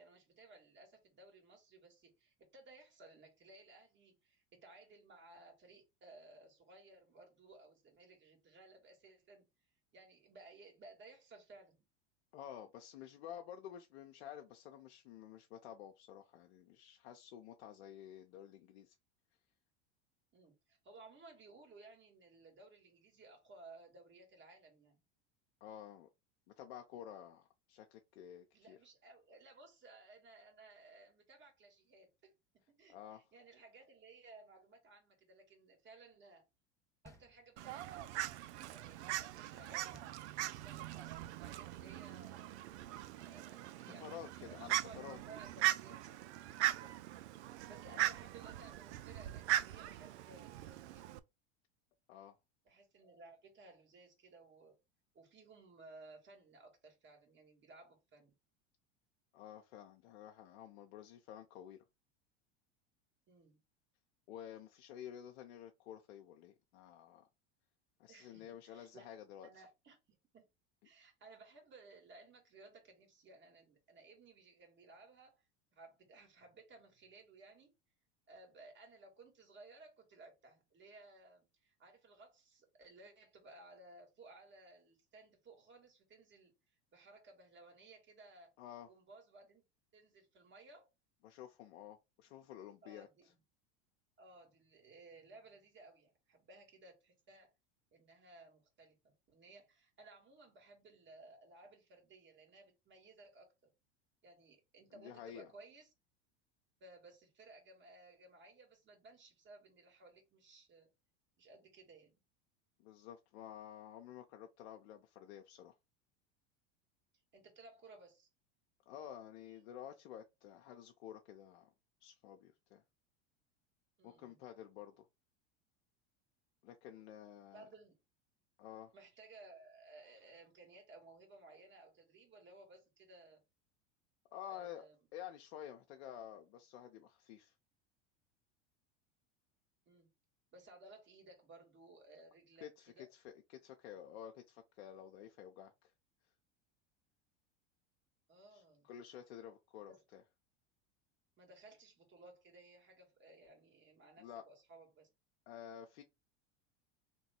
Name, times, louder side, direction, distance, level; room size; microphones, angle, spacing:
voice 1, 0.0-9.5 9.9-11.8 20.3-25.0 28.5-36.4 37.0-40.1 40.5-42.5 43.3-43.6 43.8-46.9 47.7-51.1 52.6-54.8 55.1-58.3 63.3-63.6 68.1-69.2 69.4-70.5 70.8-75.5 75.7-77.7 78.3-86.5 86.9-88.5 88.9-89.6 89.9-90.9 92.3-92.4 92.8-93.4 94.2-97.5 97.9-103.7 104.2-105.9 106.8-110.9 111.4-112.2 117.3-118.3 124.0-124.4 127.5-128.0 128.9-133.4 134.4-135.0 139.9-140.1 140.5-143.1 148.3-148.9 149.9-150.0 151.4-155.1, right 2 dB, 35° right, 1.8 m, -59 dB
voice 2, 12.3-19.0 25.6-26.1 26.6-28.8 32.9-33.2 43.9-45.2 47.9-48.1 52.1-52.4 59.3-61.8 64.3-67.3 68.0-69.5 88.6-88.9 91.2-93.1 104.9-105.5 112.8-115.7 118.9-121.7 122.0-122.8 124.0-125.0 126.6-127.7 128.6-128.9 134.3-134.9 135.1-137.5 142.6-145.9 148.5-150.2 154.2-154.4 155.5-156.0, left 10 dB, 75° left, 0.6 m, -51 dB
sound 1, 37.1-38.0 39.9-40.9, left 1 dB, 10° left, 0.6 m, -63 dB
Fowl, 37.6-51.2, right 13 dB, 80° right, 0.5 m, -40 dB
2.9 x 2.3 x 4.2 m
hypercardioid pair, 100°, 33 cm